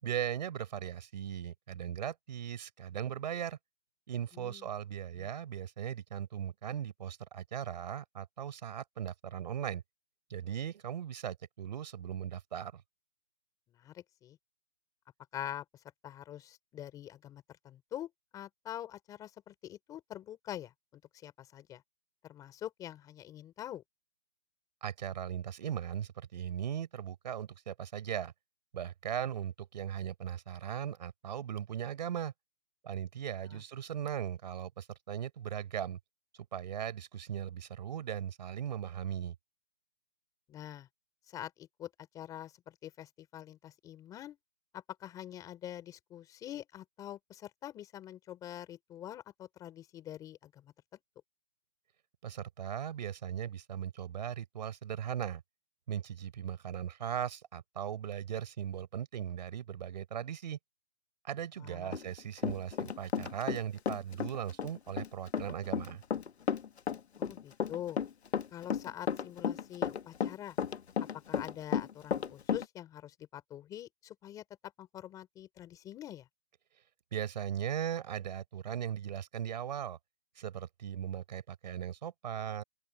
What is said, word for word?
Biayanya bervariasi, kadang gratis, kadang berbayar. Info Mmm, soal biaya biasanya dicantumkan di poster acara atau saat pendaftaran online. Jadi, kamu bisa cek dulu sebelum mendaftar. menarik sih. Apakah peserta harus dari agama tertentu atau acara seperti itu terbuka ya untuk siapa saja, termasuk yang hanya ingin tahu? Acara lintas iman seperti ini terbuka untuk siapa saja, bahkan untuk yang hanya penasaran atau belum punya agama. Panitia Nah, justru senang kalau pesertanya itu beragam, supaya diskusinya lebih seru dan saling memahami. nah, saat ikut acara seperti festival lintas iman, apakah hanya ada diskusi atau peserta bisa mencoba ritual atau tradisi dari agama tertentu? Peserta biasanya bisa mencoba ritual sederhana, mencicipi makanan khas, atau belajar simbol penting dari berbagai tradisi. Ada juga Wah, sesi simulasi upacara yang dipandu langsung oleh perwakilan agama. oh gitu. Kalau saat simulasi upacara, apakah ada aturan khusus yang harus dipatuhi supaya tetap menghormati tradisinya ya? Biasanya ada aturan yang dijelaskan di awal, seperti memakai pakaian yang sopan,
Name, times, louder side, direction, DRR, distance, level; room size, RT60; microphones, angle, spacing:
voice 1, 0.0-3.6 4.1-9.8 10.3-12.8 24.8-28.3 28.7-32.3 32.8-36.0 36.3-39.3 52.2-55.4 55.9-60.6 61.2-66.0 77.1-80.0 80.4-82.6, right 9 dB, 35° right, 4.8 m, -38 dB
voice 2, 4.3-4.7 5.2-5.3 13.8-14.4 15.3-15.6 16.0-21.8 22.2-23.8 33.5-33.6 40.5-40.9 41.3-41.9 42.1-44.4 44.7-50.7 61.6-62.0 67.2-68.0 68.5-70.6 71.3-74.4 74.8-76.3, left 11 dB, 10° left, 4.9 m, -45 dB
Run, 61.9-63.6 63.9-72.7, left 7 dB, 55° left, 1.5 m, -33 dB
open air
hypercardioid pair, 175°, 38 cm